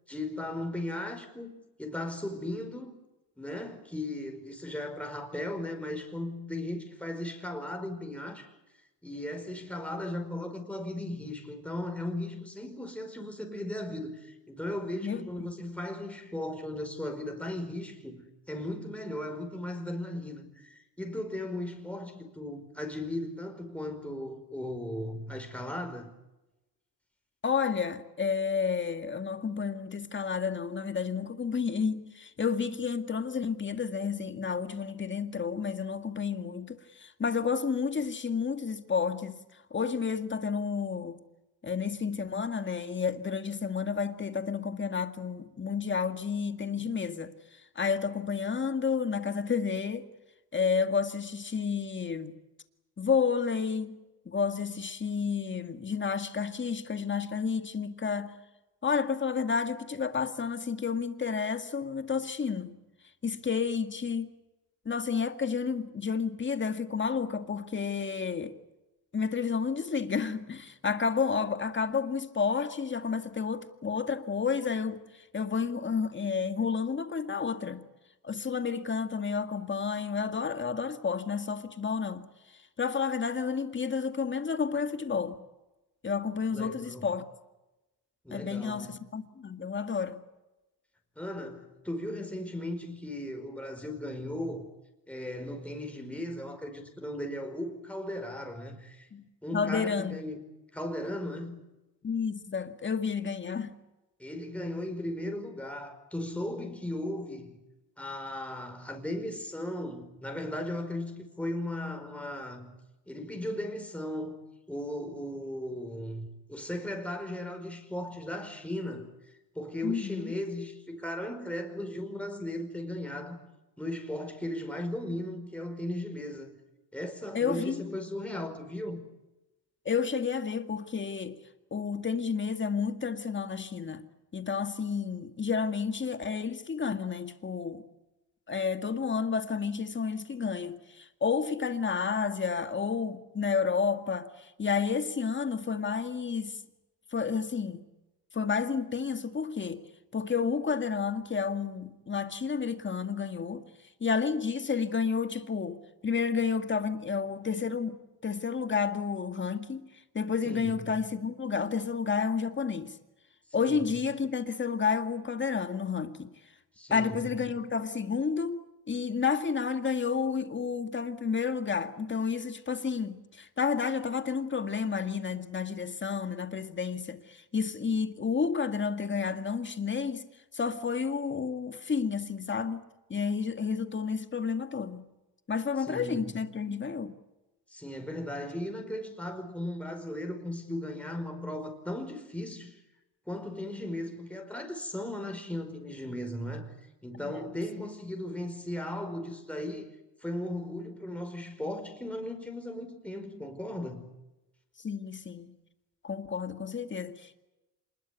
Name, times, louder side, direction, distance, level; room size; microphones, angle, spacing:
voice 1, 0.1-1.5 1.8-3.0 3.4-8.5 9.0-26.1 86.5-87.1 88.2-89.0 91.2-94.7 95.1-99.1 99.4-100.4 100.7-101.6 104.2-107.6 108.0-112.7 113.1-119.1 119.5-123.4 123.8-126.6 126.9-129.1 160.4-160.9 163.6-163.9 166.7-167.3 185.8-186.3 187.7-192.8 193.3-196.7 197.0-199.9 200.2-204.1, left 1 dB, 5° left, 5.1 m, -37 dB
voice 2, 27.4-39.4 39.7-41.2 41.6-47.3 47.8-50.1 50.5-52.3 53.0-54.0 54.3-58.4 58.8-62.8 63.2-64.3 64.9-68.6 69.1-75.0 75.3-77.8 78.2-82.2 82.8-85.4 86.0-87.2 88.3-90.2 99.1-99.3 99.5-100.2 102.0-103.8 119.8-120.3 127.3-127.8 129.9-131.4 131.7-134.0 134.3-137.8 138.5-146.6 147.1-147.8 148.3-149.8 150.1-153.6 154.0-159.9 160.1-163.0 163.5-166.3 166.9-180.3 180.5-182.8 183.1-185.1 185.5-187.1 197.2-197.5 197.8-197.9 204.8-205.5 206.0-207.4, left 6 dB, 25° left, 2.1 m, -31 dB
26.5 x 21.0 x 8.4 m
cardioid pair, 115°, 43 cm